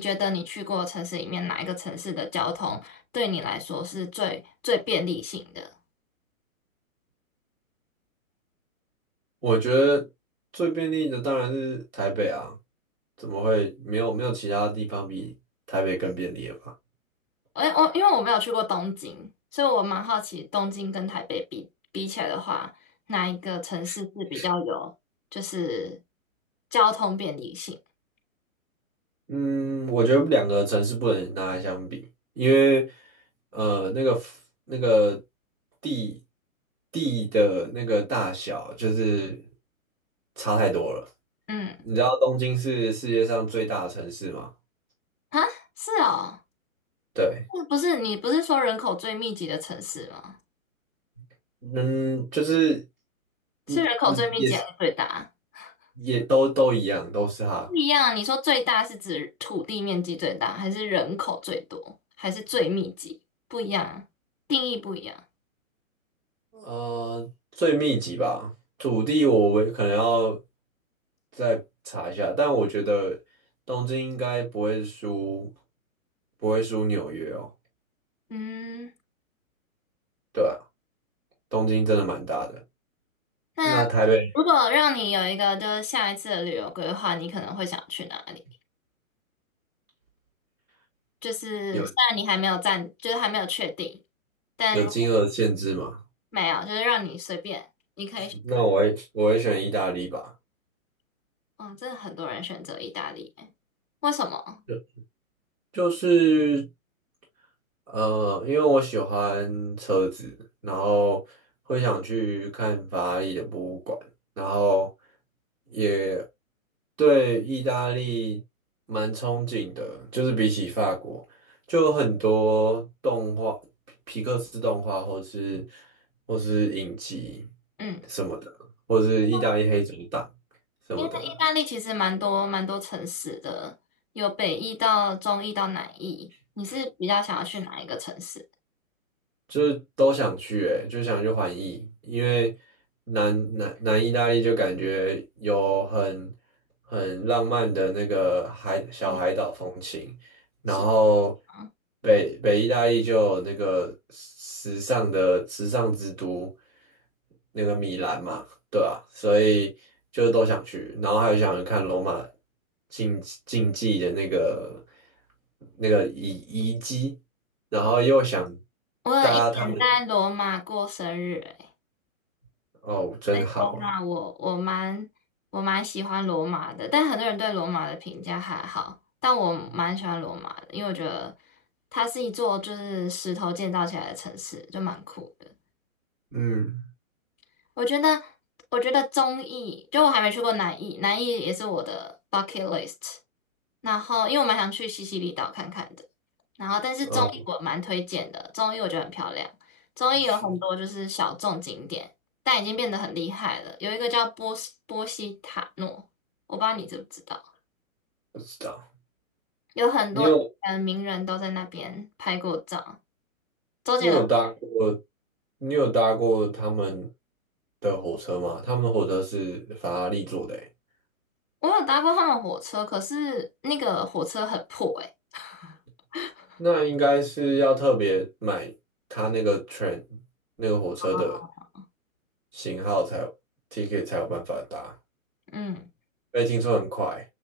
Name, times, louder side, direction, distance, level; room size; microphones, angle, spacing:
voice 1, 0.0-5.7 17.5-21.7 21.9-22.7 23.1-24.9 25.3-26.0 26.7-27.8 41.5-41.8 45.3-46.4 47.5-50.4 53.7-55.3 55.5-55.7 57.7-61.9 62.2-63.1 63.5-64.1 64.5-65.1 78.3-78.9 83.6-83.9 84.3-88.4 91.2-94.0 94.6-94.9 96.3-97.6 98.0-98.3 101.6-103.5 104.0-104.6 127.8-128.0 129.3-129.5 131.0-133.7 134.1-136.3 136.6-138.3 149.1-149.2 150.7-150.8 151.6-151.7 169.0-171.5 173.3-175.1 175.5-179.0 179.2-181.3 181.9-185.3 187.8-188.3 188.7-193.2 193.8-195.9 196.6-199.5 200.0-202.1 202.5-206.0 206.5-207.4 209.8-210.3 210.6-213.0 213.9-214.2 221.6-225.8 226.1-226.4 231.1-231.5 235.5-235.8, left 6 dB, 10° left, 0.6 m, -27 dB
voice 2, 9.4-10.1 10.5-12.5 13.2-15.3 15.7-16.5 23.9-24.0 24.3-24.5 29.3-32.1 32.4-32.9 33.5-34.4 34.7-35.2 35.8-36.2 36.9-39.4 40.4-41.0 41.8-44.5 47.1-47.4 51.6-52.8 53.7-53.8 54.1-54.5 56.0-57.7 66.5-67.3 67.6-68.5 68.8-70.4 71.4-73.2 73.7-75.5 76.4-77.5 80.3-80.6 81.5-82.6 83.6-84.3 91.7-91.9 94.7-96.0 98.2-100.3 104.7-104.8 105.7-106.7 107.9-110.3 110.6-111.2 111.7-114.0 114.4-114.9 115.7-116.2 117.0-118.4 118.9-121.2 121.7-123.6 124.1-125.8 126.3-127.4 128.1-128.5 128.9-130.3 130.9-131.2 139.5-142.5 143.1-146.3 146.9-150.1 150.6-151.3 152.0-156.5 157.5-158.4 158.7-159.7 160.1-162.3 162.9-164.8 165.8-167.1 167.7-168.6 169.2-169.7 172.8-173.7 186.3-186.8 197.1-197.3 208.3-208.8 210.1-210.4 214.0-215.0 215.6-217.1 217.8-220.6 226.6-228.7 229.1-230.0 230.6-231.4 232.5-233.3 233.7-234.9 236.3-237.2, right 2 dB, 80° right, 2.8 m, -24 dB
6.4 x 2.8 x 2.3 m
hypercardioid pair, 155°, 41 cm